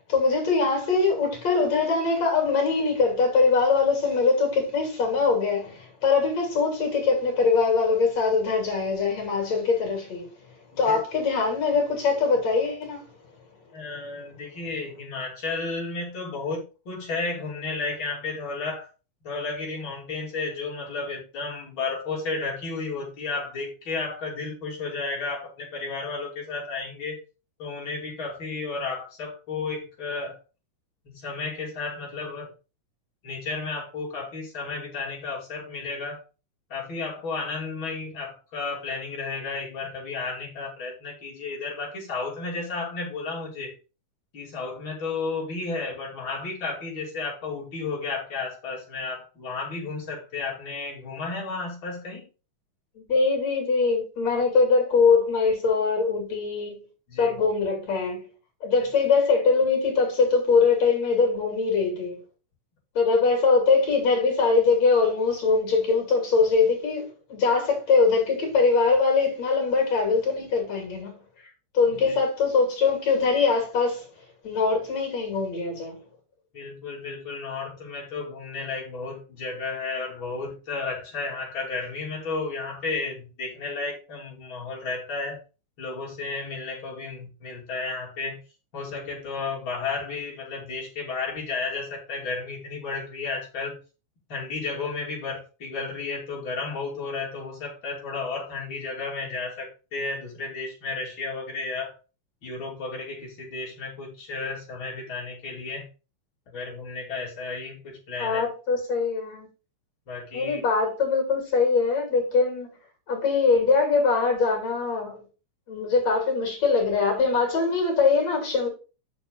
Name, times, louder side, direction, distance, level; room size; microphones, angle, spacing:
voice 1, 0.1-10.3 10.8-13.1 53.0-56.8 57.2-58.3 58.6-62.2 63.0-71.1 71.7-74.0 74.4-76.0 108.2-109.5 110.3-112.7 113.1-115.2 115.7-118.7, left 4 dB, 55° left, 3.9 m, -22 dB
voice 2, 13.7-18.9 19.2-27.2 27.6-30.4 31.1-32.5 33.2-36.2 36.7-43.7 44.3-52.3 57.1-57.4 71.4-71.5 71.9-72.2 76.5-85.4 85.8-88.4 88.7-93.8 94.3-101.9 102.4-105.9 106.5-108.4 110.1-110.6, left 3 dB, 40° left, 3.5 m, -33 dB
6.9 x 6.9 x 3.8 m
omnidirectional pair, 3.7 m